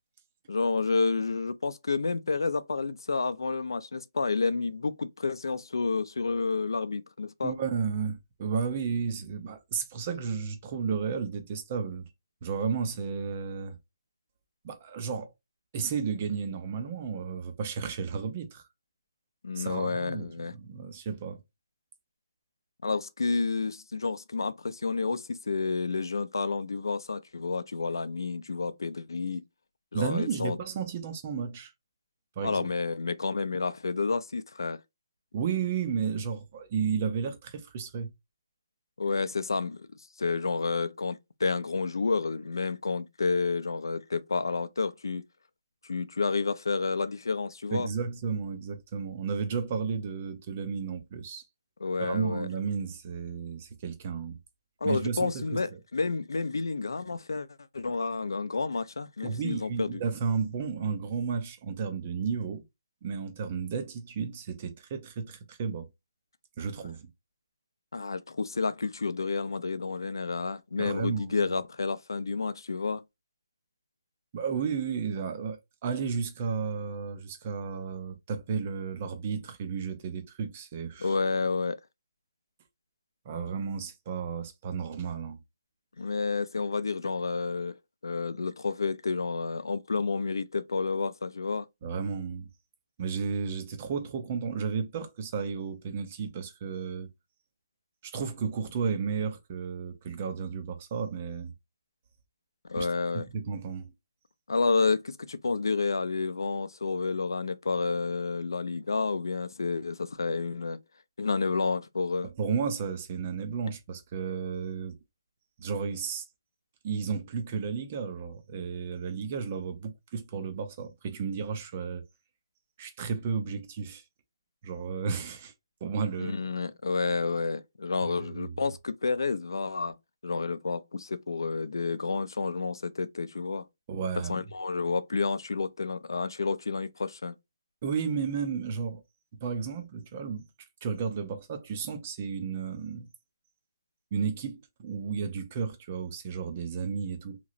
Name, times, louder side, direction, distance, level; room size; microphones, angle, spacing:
voice 1, 0.5-7.5 19.4-20.5 22.8-29.4 29.9-30.6 32.4-34.8 39.0-39.9 40.2-45.2 45.8-47.9 51.8-52.5 54.8-57.5 57.7-60.0 67.9-73.0 81.0-81.8 86.0-87.8 88.0-91.7 102.7-103.3 104.5-110.8 111.2-112.3 126.2-130.0 130.2-133.7 134.1-137.3, left 4 dB, 80° left, 0.4 m, -30 dB
voice 2, 7.4-12.1 12.4-13.8 14.6-15.3 15.7-18.6 19.6-20.3 20.6-21.4 29.9-31.7 32.4-32.7 35.3-38.1 47.7-51.4 52.0-54.4 54.8-55.6 59.2-62.6 63.0-65.9 66.6-67.1 70.8-71.5 74.3-81.1 83.3-85.4 91.8-92.5 93.0-97.1 98.0-101.5 102.8-102.9 103.1-103.9 112.2-115.0 115.6-116.2 116.8-122.0 122.8-124.0 124.6-125.5 125.8-126.4 128.0-128.6 133.9-134.4 137.8-139.0 139.4-140.5 140.8-143.1 144.1-147.4, right 6 dB, 20° right, 0.4 m, -33 dB
3.0 x 2.8 x 2.4 m
hypercardioid pair, 180°, 2 cm